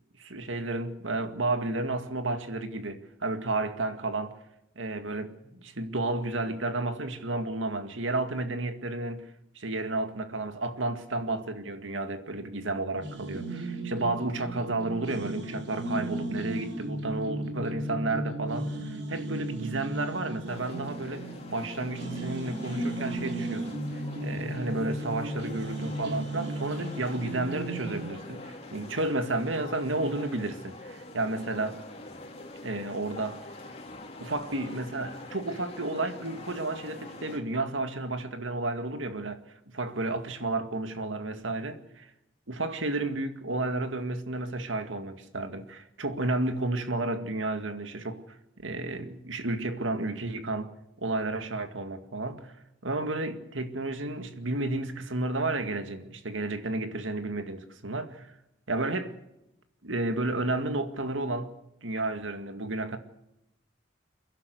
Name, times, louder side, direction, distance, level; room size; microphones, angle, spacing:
voice 1, 0.2-4.3 4.8-9.3 9.6-31.8 32.6-33.4 34.2-42.1 42.5-48.2 48.6-50.7 51.0-52.5 52.8-58.3 58.7-59.2 59.8-61.5 61.8-63.0, right 2 dB, 85° right, 2.1 m, -32 dB
sound 1, 13.0-28.1, right 1 dB, 60° right, 3.7 m, -35 dB
sound 2, 20.4-37.4, left 2 dB, 30° left, 3.2 m, -45 dB
29.0 x 11.5 x 8.2 m
head